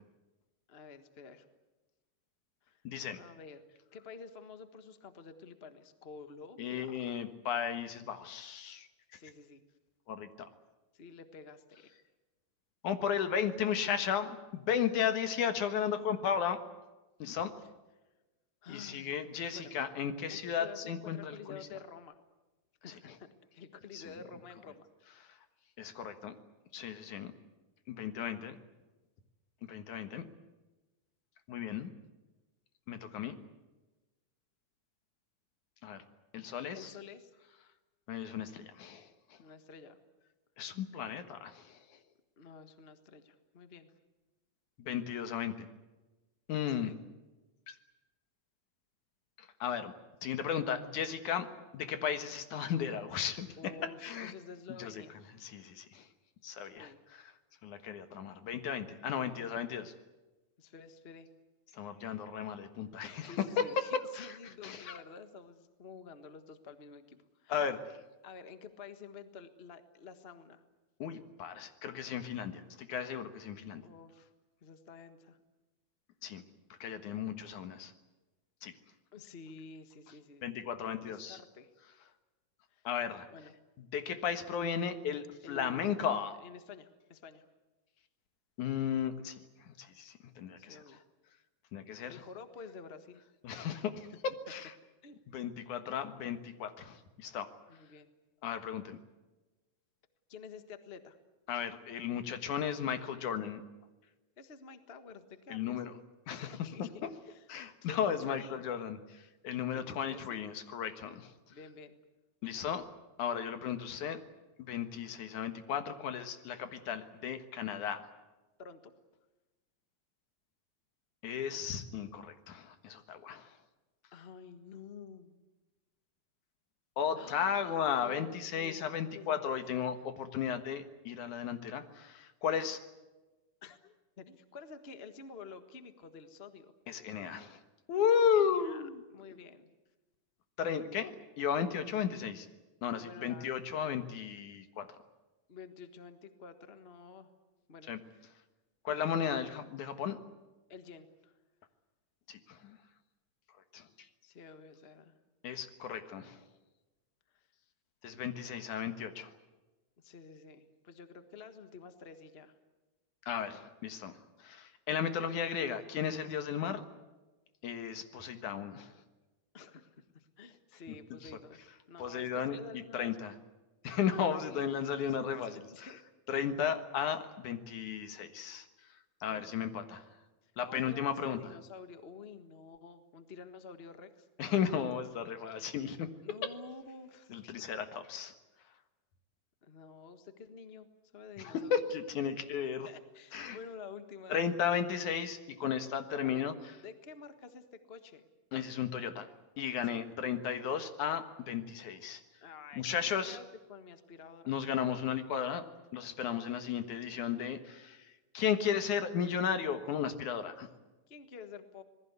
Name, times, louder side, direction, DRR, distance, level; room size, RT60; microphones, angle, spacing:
voice 1, 0.7-1.4 2.6-2.8 3.2-7.0 9.1-9.6 10.9-11.9 17.6-17.7 18.6-19.1 19.5-19.7 20.3-22.2 22.8-23.3 23.5-24.9 27.9-28.3 36.7-37.3 39.4-40.0 42.4-43.9 46.7-46.9 53.6-55.2 56.8-57.0 58.9-59.5 60.6-61.3 63.2-67.7 68.2-70.6 73.8-74.3 74.6-75.4 79.1-81.7 82.7-82.9 83.3-83.5 85.4-86.0 86.4-87.4 90.6-91.0 92.1-93.2 95.0-95.2 97.7-98.1 100.3-101.2 104.4-105.8 106.4-106.9 107.2-107.5 107.8-108.6 109.6-110.4 111.5-112.0 118.6-118.9 124.1-125.4 127.1-130.1 133.6-136.7 138.3-139.7 143.0-143.5 145.5-147.3 147.7-148.3 150.7-151.3 154.2-155.2 157.3-157.5 160.0-162.6 169.5-171.6 171.9-173.2 174.1-175.2 175.4-176.0 176.3-176.5 179.3-179.5 180.6-184.3 186.2-187.6 189.6-190.9 191.1-191.7 192.8-194.7 196.2-196.5 196.8-198.2 199.8-200.1 202.4-202.8 203.3-204.5 211.1-211.8, left 5 dB, 35° left, 9 dB, 1.0 m, -50 dB
voice 2, 2.8-3.2 6.6-8.9 10.1-10.5 12.8-16.6 17.2-17.5 18.7-21.7 23.1-23.2 23.9-24.0 25.8-26.4 26.7-27.3 27.9-28.6 29.7-30.2 31.5-31.9 32.9-33.4 35.8-36.0 36.3-36.9 38.1-39.1 40.6-41.8 44.8-45.7 46.5-46.9 47.7-47.8 49.4-49.9 50.2-51.5 51.7-53.5 54.0-54.3 54.8-55.0 55.3-56.0 56.4-56.9 57.2-57.3 57.6-59.9 61.7-63.9 64.2-64.3 64.6-65.0 67.5-67.8 71.0-73.8 76.2-76.4 76.8-77.9 78.6-78.7 80.4-81.4 82.8-83.3 83.9-86.4 88.6-89.4 89.8-90.8 91.7-92.2 93.4-94.1 94.5-94.7 95.3-97.5 98.4-99.0 101.5-103.6 105.5-105.9 106.3-106.5 107.5-111.3 112.4-112.9 113.2-114.2 114.6-118.1 121.2-123.5 127.0-132.8 136.9-137.6 137.9-139.0 140.6-142.5 142.8-144.9 147.9-148.0 148.8-150.2 152.3-152.8 153.7-153.9 155.4-156.4 158.0-159.3 163.3-166.8 167.6-168.9 171.2-171.3 172.0-172.6 172.9-173.3 173.8-175.9 176.3-178.7 179.2-180.0 180.6-181.4 184.4-186.1 187.3-188.3 191.4-192.9 193.3-193.6 194.3-196.5 198.5-199.3 199.6-202.2 202.8-203.4 204.5-205.6 205.9-208.1 208.3-210.7, left 8 dB, 85° left, 9 dB, 2.9 m, -35 dB
26.5 x 20.0 x 8.2 m, 1.1 s
omnidirectional pair, 3.4 m